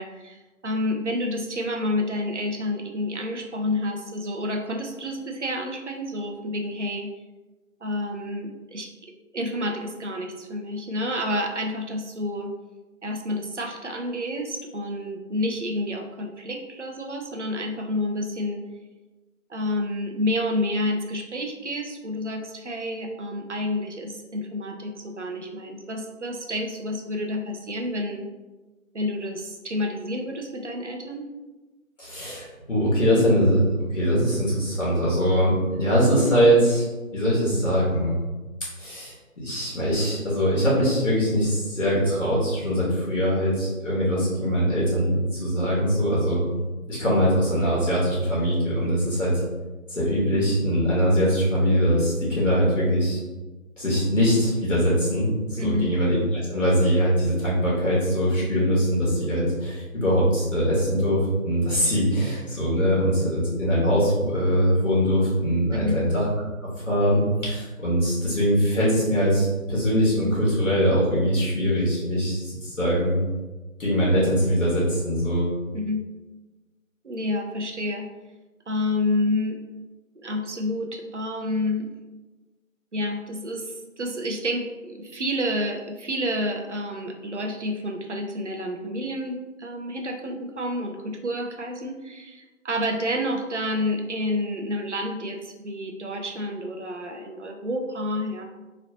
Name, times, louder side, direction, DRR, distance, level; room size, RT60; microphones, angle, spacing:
voice 1, 0.0-7.1 7.8-8.9 9.3-12.5 13.0-18.6 19.5-28.3 28.9-31.3 55.6-55.9 65.7-66.0 75.7-76.0 77.0-78.1 78.7-79.6 80.1-81.9 82.9-98.4, left 1 dB, 60° right, 3 dB, 0.5 m, -29 dB
voice 2, 32.0-33.6 33.9-36.8 37.1-38.2 38.8-46.4 46.9-49.4 49.9-53.2 53.8-66.3 66.6-73.2 73.8-75.6, equal, 65° left, -6 dB, 1.3 m, -22 dB
3.0 x 2.9 x 2.8 m, 1.2 s
figure-of-eight pair, 180°, 41 cm